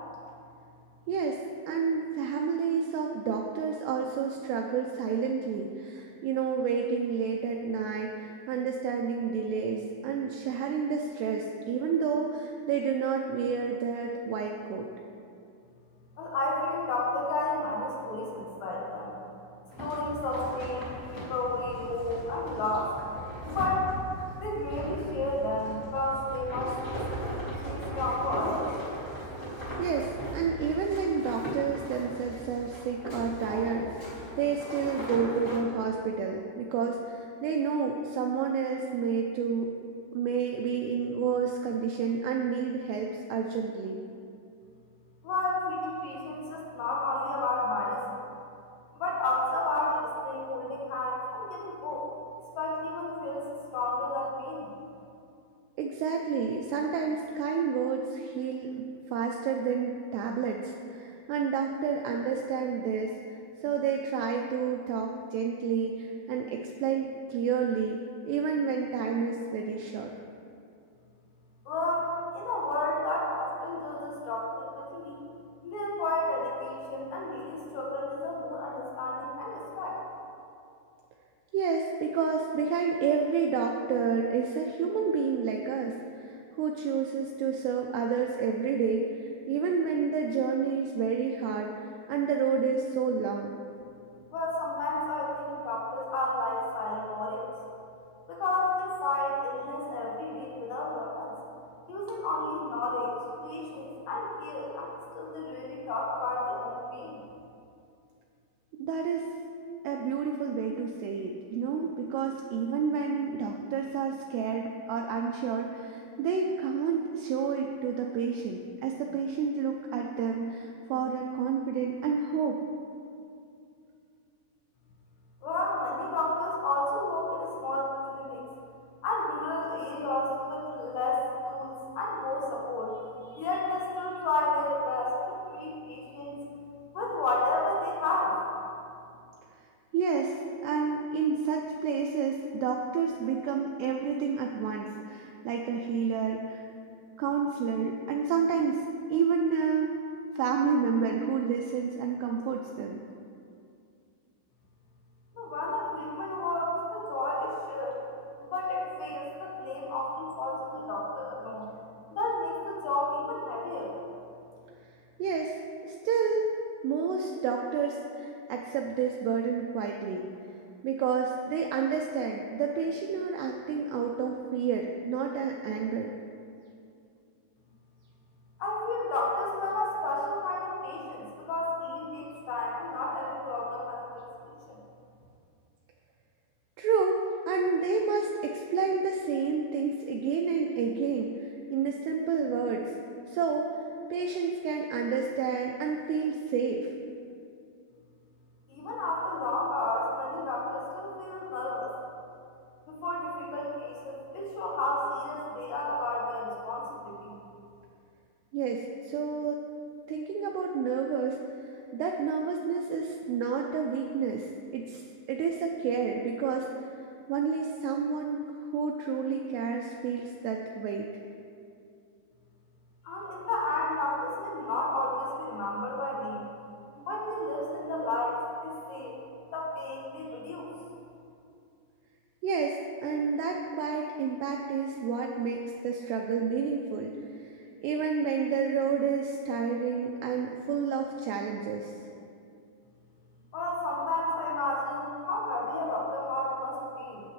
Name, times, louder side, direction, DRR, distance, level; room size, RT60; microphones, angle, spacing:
voice 1, 1.1-14.9 29.8-39.7 40.1-44.0 55.8-70.1 81.5-93.5 108.8-109.3 109.8-122.6 139.9-146.7 147.2-150.0 150.4-153.0 165.2-165.6 165.8-166.5 166.8-170.3 170.8-176.1 186.8-192.9 193.3-193.8 194.1-196.9 208.5-209.7 210.1-215.0 215.3-216.8 217.3-221.1 232.4-241.9, right 6 dB, 80° right, 2 dB, 2.5 m, -30 dB
voice 2, 16.2-19.1 19.8-23.0 23.4-23.9 24.4-27.3 27.7-28.8 45.2-48.0 48.9-52.1 52.6-53.5 53.7-54.7 71.7-75.2 75.6-80.0 94.3-97.5 98.3-101.3 101.9-103.1 103.4-107.2 125.4-128.4 129.0-132.9 133.3-136.4 136.9-138.4 155.3-158.0 158.5-161.7 162.1-164.0 178.6-184.0 184.7-184.8 198.7-201.9 202.9-207.3 223.0-226.4 226.9-229.1 229.5-230.7 243.5-247.2, left 2 dB, 75° left, -3 dB, 3.8 m, -31 dB
sound 1, 19.7-35.6, right 1 dB, 25° left, 2.1 m, -38 dB
12.0 x 8.7 x 3.2 m, 2.5 s
omnidirectional pair, 5.1 m